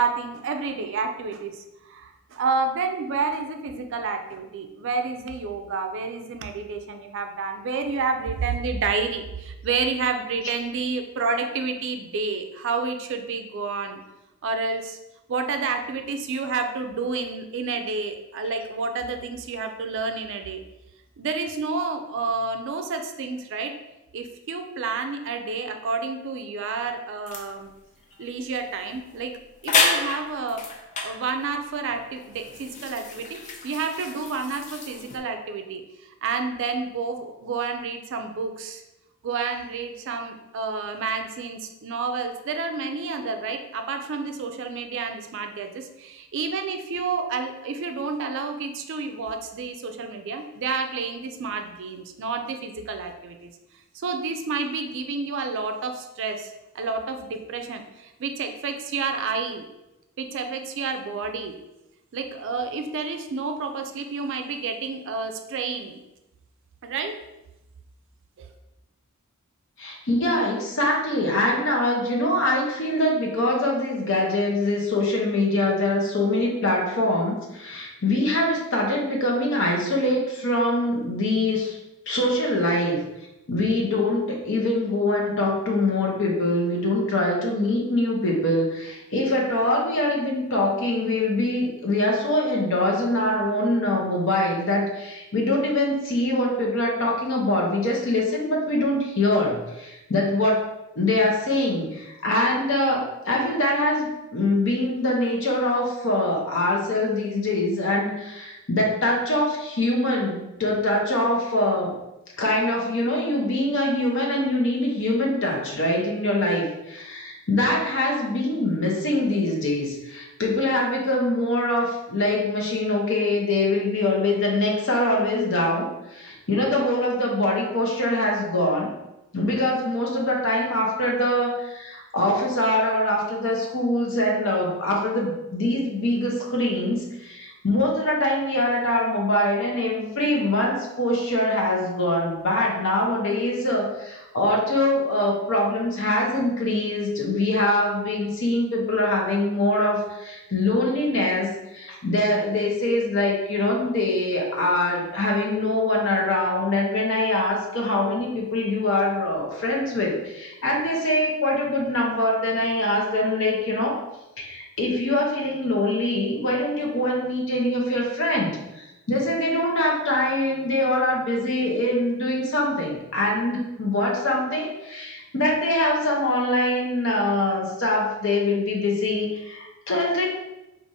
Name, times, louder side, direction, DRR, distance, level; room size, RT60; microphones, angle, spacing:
voice 1, 0.0-14.0 14.4-15.0 15.3-20.6 21.2-23.8 24.1-27.7 28.2-29.3 29.6-30.7 31.0-38.8 39.2-53.5 54.0-59.6 60.2-61.5 62.1-66.0 66.8-67.2 68.4-68.5, right 4 dB, 55° right, 6 dB, 0.4 m, -29 dB
sound 1, 27.3-27.5 28.7-28.8 29.1-29.2 29.6-31.2 31.9-35.2, left 3 dB, 35° left, 0.4 m, -28 dB
voice 2, 69.8-81.8 82.1-83.0 83.5-100.6 100.9-111.9 112.4-128.9 129.3-164.0 164.4-180.2, left 1 dB, 60° left, -1 dB, 0.8 m, -23 dB
4.7 x 2.5 x 2.7 m, 0.95 s
head